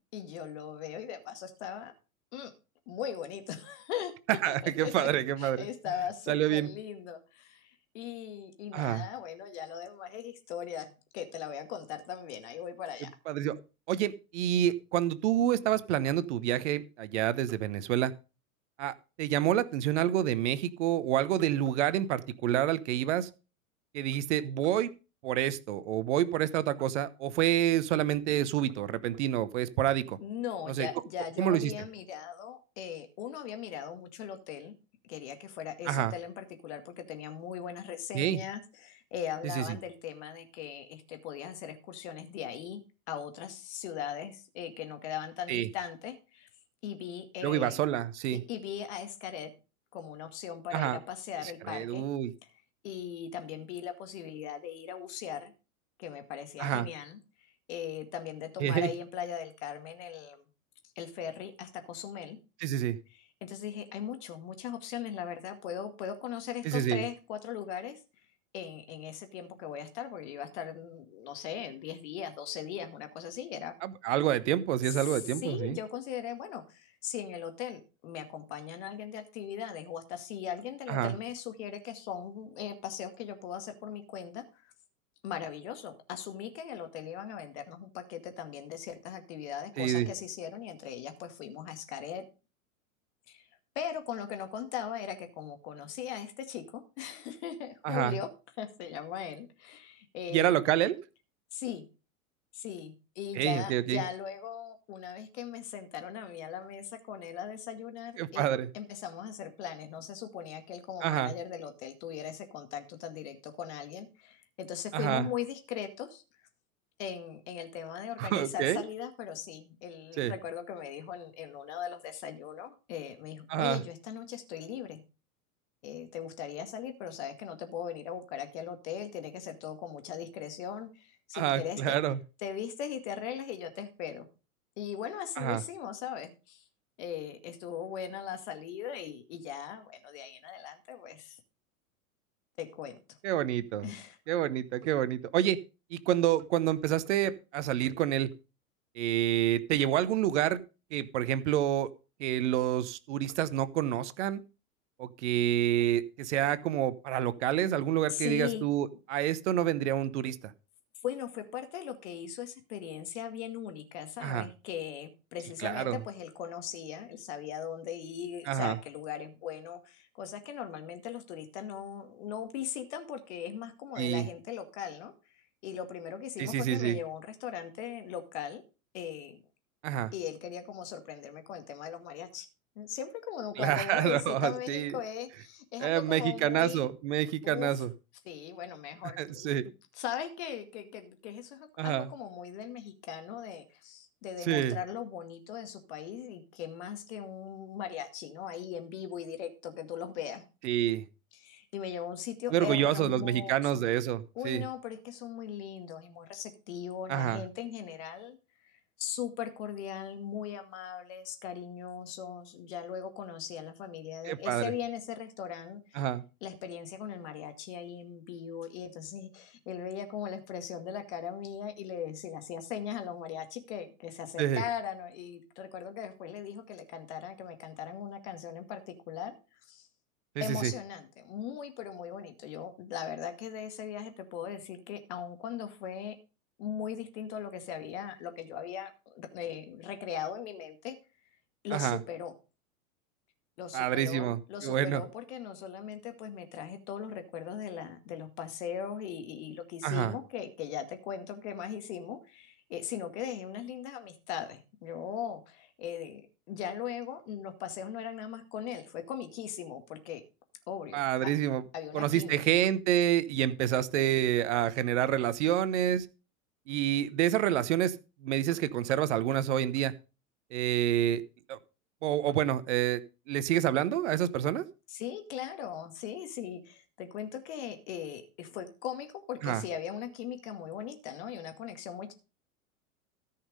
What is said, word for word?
Y yo lo veo y de paso estaba, mm, muy bonito. Qué padre, qué padre. Estaba Salió bien. superlindo. Y y Ajá. nada, bueno, ya lo demás es historia, que te la voy a contar también, ahí voy para Qué allá. padrísimo. Oye, y cuando tú estabas planeando tu viaje allá desde Venezuela, ah, ¿te llamó la atención algo de México o algo del lugar en particular al que ibas que dijiste: "Voy por esto, o voy por esta otra cosa", o fue solamente súbito, repentino, fue esporádico? No, No sé, ya ¿có có ya yo cómo lo había hiciste? mirado, eh, uno, había mirado mucho el hotel, quería que fuera ese hotel Ajá. en particular porque tenía muy buenas Okey. reseñas, eh, Sí, sí, hablaban sí. del tema de que, este, podías hacer excursiones de ahí a otras ciudades, eh, que no quedaban tan Sí. distantes, y vi, Luego ibas eh, sola, y sí. y vi a Xcaret como una opción para ir a Ajá. pasear el Xcaret, parque, uy. y también vi la posibilidad de ir a bucear, que me parecía Ajá. genial, eh, también de tomar ahí en Playa del Carmen el el ferry hasta Cozumel. Sí, sí, sí. Entonces dije: "Hay mucho muchas opciones, la verdad, puedo puedo conocer Sí, sí, estos sí. tres, cuatro lugares en en ese tiempo que voy a estar", porque yo iba a estar, mm, no sé, diez días, doce días, una cosa así, era Ah, algo de tiempo, sí es algo de tiempo, Sí, sí. yo consideré, bueno, si en el hotel me acompañan alguien de actividades, o hasta si alguien del hotel Ajá. me sugiere que son, eh, paseos que yo puedo hacer por mi cuenta, maravilloso. Asumí que en el hotel iban a vendernos un paquete también de ciertas actividades, cosas que Sí. se hicieron, y entre ellas, pues, fuimos a Xcaret. Pero con lo que no contaba era que como conocí a este chico, Ajá. Julio, se llama él, ¿Y era eh local él? sí, sí, y Okey, okey, ya ya okey. luego, una vez que me sentaron a mí a la mesa con él a desayunar, Qué eh, padre. empezamos a hacer planes. No se suponía que él, como Ajá. manager del hotel, tuviera ese contacto tan directo con alguien. Entonces, fuimos Ajá. muy discretos en en el tema de organizar Okey. salidas, pero sí, él Sí. recuerdo que me dijo en en uno de los desayunos, eh, me dijo: "Oye, yo Ajá. esta noche estoy libre, eh, ¿te gustaría salir? Pero sabes que no te puedo venir a buscar aquí al hotel, tiene que ser todo con mucha discreción. Si Ah, quieres, te claro. te vistes y te arreglas y yo te espero". Y bueno, así lo Ajá. hicimos, ¿sabes? Eh, estuvo buena la salida y y ya, bueno, de ahí en adelante, pues te cuento. Qué bonito, qué bonito, qué bonito. Oye, y cuando cuando empezaste a salir con él, eh, ¿te llevó a algún lugar que, por ejemplo, que los turistas no conozcan, o que que sea como para locales, algún lugar que digas Sí. tú: "A esto no vendría un turista"? Bueno, fue parte de lo que hizo esa experiencia bien única, ¿sabes? Ajá. Que Sí, precisamente, claro. pues, él conocía, él sabía dónde ir, o sea, qué Ajá. lugar es bueno, cosas que normalmente los turistas no no visitan porque es más como de la Sí. gente local, ¿no? Y lo primero que Sí, hicimos sí, fue sí, que me llevó sí. a un restaurante local, eh, y Ajá. él quería como sorprenderme con el tema de los mariachi. Siempre como cuando uno visita Claro, México sí. es es Eh, algo como muy, mexicanazo, uf, mexicanazo. sí, bueno, mejor, Sí. ¿sabes qué? Que que que eso es algo Ajá. como muy del mexicano de de demostrar Sí. lo bonito de su país, y qué más que un mariachi, ¿no? Ahí en vivo y directo, que tú los veas. Sí. Y me llevó a un sitio Muy orgullosos los mexicanos hermoso. de eso, Uy, sí. no, pero es que son muy lindos y muy receptivos, la Ajá. gente en general, supercordial, muy amables, cariñosos. Ya luego conocí a la familia de Qué él. Ese día padre. en ese restaurante, Ajá. la experiencia con el mariachi ahí en vivo, y entonces él veía como la expresión de la cara mía y le decía, le hacía señas a los mariachi que que se Sí. acercaran, ¿no? Y recuerdo que después le dijo que le cantaran que me cantaran una canción en particular. Sí, sí, sí. Emocionante, muy, pero muy bonito. Yo, la verdad que de ese viaje te puedo decir que aun cuando fue muy distinto a lo que se había lo que yo había, eh, recreado en mi mente, lo Ajá. superó. Lo superó, Padrísimo, lo qué superó bueno. porque no solamente, pues, me traje todos los recuerdos de la de los paseos y y y lo que hicimos, Ajá. que que ya te cuento qué más hicimos, eh, sino que dejé unas lindas amistades. Yo, eh, ya luego los paseos no eran nada más con él, fue comiquísimo porque, obvio, ha Padrísimo. había una Conociste química. gente y empezaste a generar relaciones, y de esas relaciones me dices que conservas algunas hoy en día, eh, o o bueno, eh, ¿le sigues hablando a esas personas? Sí, claro, sí, sí. Te cuento que, eh, fue cómico porque sí Ajá. había una química muy bonita, ¿no? Y una conexión muy ch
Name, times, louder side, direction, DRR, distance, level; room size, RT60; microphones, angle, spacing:
voice 1, 0.1-1.9 2.3-2.5 2.9-4.1 4.5-5.1 5.4-13.1 30.2-34.7 35.0-42.8 43.1-46.5 46.8-47.8 48.3-49.5 49.9-52.1 52.8-55.5 56.0-57.2 57.7-60.4 61.0-62.4 63.1-68.0 68.5-73.7 74.9-84.5 85.2-92.3 93.3-93.4 93.8-98.3 98.6-100.6 101.5-101.8 102.5-108.5 108.7-116.2 117.0-125.0 125.8-131.9 132.4-134.3 134.8-136.6 137.0-141.4 142.6-143.2 143.8-144.2 158.1-158.7 161.0-175.1 175.6-178.6 178.9-179.4 180.1-182.5 182.8-186.8 187.4-187.7 188.2-189.5 190.0-200.4 201.4-203.8 204.4-208.4 209.0-216.1 216.4-229.3 229.7-229.9 230.4-236.2 236.6-241.0 241.6-242.3 243.6-256.2 256.5-260.2 260.7-261.3 261.7-262.4 274.9-282.1, left 9 dB, 50° left, 7 dB, 2.2 m, -39 dB
voice 2, 4.4-5.7 6.3-6.7 8.7-9.1 13.3-13.5 13.9-18.1 18.8-23.3 23.9-24.9 25.2-30.2 30.7-30.9 31.4-31.7 35.9-36.1 38.1-38.4 39.4-39.8 45.5-45.7 47.4-48.4 50.7-51.0 51.4-52.3 56.6-56.9 58.6-58.9 62.6-63.0 66.6-67.0 73.8-75.8 80.9-81.1 89.8-90.1 97.8-98.2 100.3-100.9 103.3-104.0 108.2-108.7 111.0-111.3 114.9-115.2 118.2-118.8 120.2-120.3 123.5-123.8 131.3-132.2 135.4-135.6 143.2-143.9 144.3-145.6 145.9-148.3 149.0-150.6 150.9-151.9 152.2-154.4 155.0-160.5 164.2-164.5 165.6-166.0 168.5-168.8 174.0-174.3 176.4-177.0 179.8-180.1 183.6-184.9 185.8-187.9 189.2-189.7 191.8-192.1 194.4-194.8 200.6-201.0 202.5-204.6 207.1-207.4 214.2-214.7 215.9-216.2 224.4-224.6 230.4-230.7 241.7-242.0 243.7-245.0 249.8-250.1 260.9-261.6 261.9-266.1 266.7-268.0 268.2-269.9 270.5-271.2 271.5-271.6 272.0-273.0 273.3-274.6 279.4-279.6, right 12 dB, 55° right, 16 dB, 1.0 m, -28 dB
14.0 x 5.7 x 5.1 m, 0.32 s
figure-of-eight pair, 100°, 43 cm